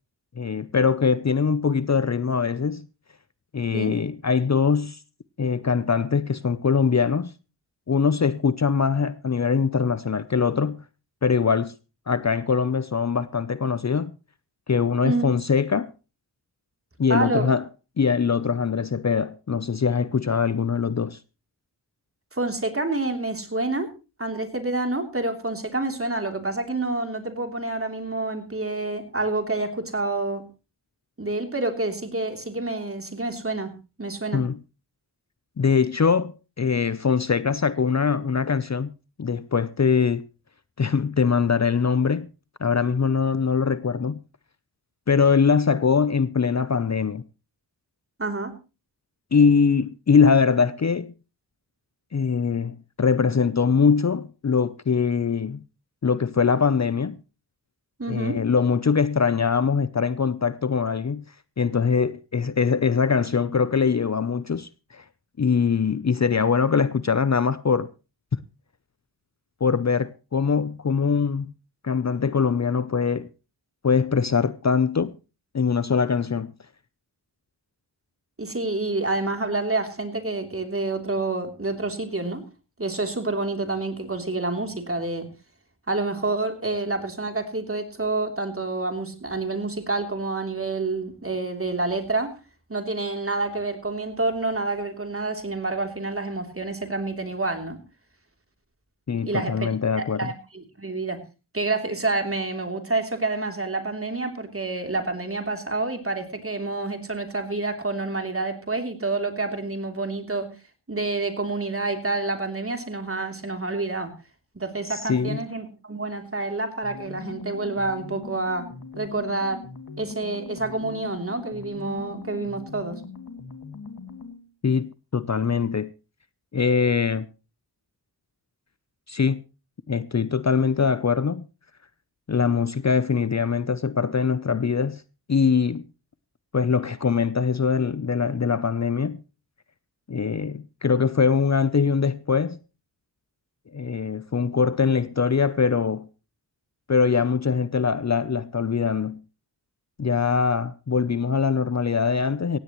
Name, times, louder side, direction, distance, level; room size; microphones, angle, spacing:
voice 1, 0.4-2.9 3.5-5.0 5.4-7.3 7.9-10.8 11.2-11.7 12.1-14.1 14.7-15.9 17.0-17.6 18.0-21.2 34.3-34.6 35.6-38.9 39.2-40.3 40.8-42.3 42.6-44.2 45.1-47.2 49.3-51.1 52.1-55.6 56.0-57.2 58.1-61.2 61.6-65.0 65.4-67.9 69.6-71.5 71.8-73.3 73.8-75.1 75.5-76.5 99.1-100.3 114.9-115.4 124.6-125.9 126.5-127.3 129.1-129.4 129.9-131.4 132.3-135.0 135.3-135.8 136.5-139.2 140.1-142.6 143.7-146.1 146.9-149.2 150.0-152.6, left 6 dB, 40° left, 0.6 m, -22 dB
voice 2, 17.1-17.6 22.3-23.9 24.2-30.4 31.2-33.7 34.0-34.4 48.2-48.5 58.0-58.4 78.4-82.4 82.8-85.3 85.9-92.3 92.7-97.8 99.2-99.7 100.0-101.2 101.5-110.5 110.9-114.1 114.5-118.7 119.0-119.6 120.0-123.0, right 2 dB, 30° right, 3.2 m, -28 dB
sound 1, 116.8-124.5, left 4 dB, 55° left, 2.1 m, -40 dB
16.5 x 16.5 x 3.1 m
wide cardioid pair, 80°, 42 cm